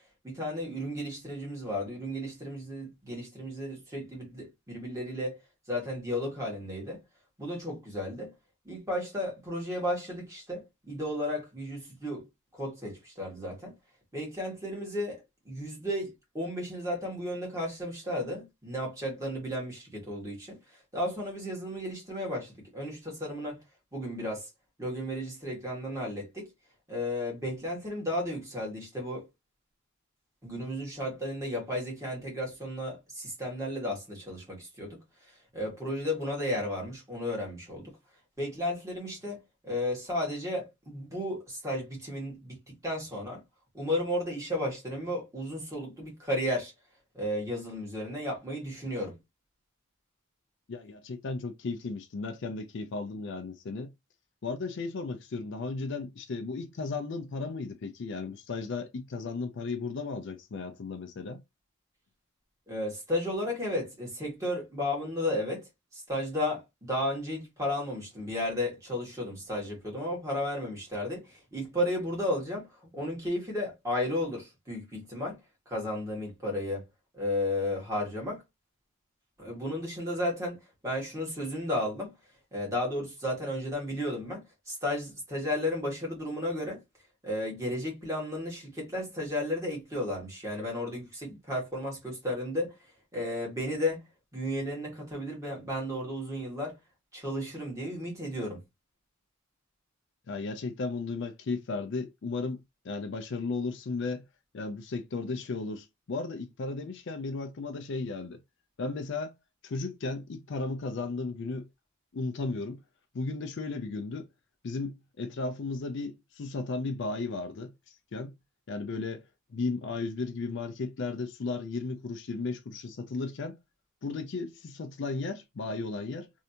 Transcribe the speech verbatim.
Bir tane ürün geliştiricimiz vardı. Ürün geliştiricimizde, geliştiricimizde sürekli bir, birbirleriyle zaten diyalog halindeydi. Bu da çok güzeldi. İlk başta projeye başladık işte. İ D E olarak Visual Studio Code seçmişlerdi zaten. Beklentilerimizi yüzde on beşini zaten bu yönde karşılamışlardı. Ne yapacaklarını bilen bir şirket olduğu için. Daha sonra biz yazılımı geliştirmeye başladık. Ön üç tasarımını bugün biraz login ve register ekranlarını hallettik. Ee, beklentilerim daha da yükseldi. İşte bu günümüzün şartlarında yapay zeka entegrasyonla sistemlerle de aslında çalışmak istiyorduk. E, projede buna da yer varmış. Onu öğrenmiş olduk. Beklentilerim işte e, sadece bu staj bitimin bittikten sonra umarım orada işe başlarım ve uzun soluklu bir kariyer e, yazılım üzerine yapmayı düşünüyorum. Ya gerçekten çok keyifliymiş. Dinlerken de keyif aldım yani seni. Bu arada şey sormak istiyorum. Daha önceden işte bu ilk kazandığın para mıydı peki? Yani bu stajda ilk kazandığın parayı burada mı alacaksın hayatında mesela? E, staj olarak evet. E, sektör bağımında da evet. Stajda daha önce hiç para almamıştım. Bir yerde çalışıyordum, staj yapıyordum ama para vermemişlerdi. İlk parayı burada alacağım. Onun keyfi de ayrı olur büyük bir ihtimal. Kazandığım ilk parayı e, harcamak. E, Bunun dışında zaten ben şunun sözünü de aldım. E, Daha doğrusu zaten önceden biliyordum ben. Staj, stajyerlerin başarı durumuna göre e, gelecek planlarını şirketler stajyerlere de ekliyorlarmış. Yani ben orada yüksek bir performans gösterdiğimde e, beni de bünyelerine katabilir. Ben, ben de orada uzun yıllar çalışırım diye ümit ediyorum. Ya gerçekten bunu duymak keyif verdi. Umarım yani başarılı olursun ve yani bu sektörde şey olur. Bu arada ilk para demişken benim aklıma da şey geldi. Ben mesela çocukken ilk paramı kazandığım günü unutamıyorum. Bugün de şöyle bir gündü. Bizim etrafımızda bir su satan bir bayi vardı küçükken. Yani böyle BİM, A yüz bir gibi marketlerde sular yirmi kuruş, yirmi beş kuruşa satılırken buradaki su satılan yer, bayi olan yer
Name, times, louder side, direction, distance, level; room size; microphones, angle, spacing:
voice 1, 0.2-5.4 5.7-7.0 7.4-8.3 8.6-12.3 12.5-13.7 14.1-20.6 20.9-23.6 23.9-24.5 24.8-26.5 26.9-29.3 30.4-35.0 35.5-37.9 38.4-39.4 39.6-43.4 43.7-46.7 47.1-49.2 62.7-72.7 72.9-75.4 75.7-76.8 77.1-78.4 79.4-82.1 82.5-86.8 87.2-92.7 93.1-94.0 94.3-96.8 97.1-98.6, left 1 dB, 15° right, 1.7 m, -33 dB
voice 2, 50.7-53.9 54.4-61.4 100.3-104.2 104.5-108.4 108.8-109.3 109.6-111.7 112.1-112.8 113.1-114.3 114.6-118.3 118.7-119.2 119.5-123.6 124.0-126.3, left 3 dB, 55° left, 0.4 m, -35 dB
3.2 x 2.7 x 2.7 m
head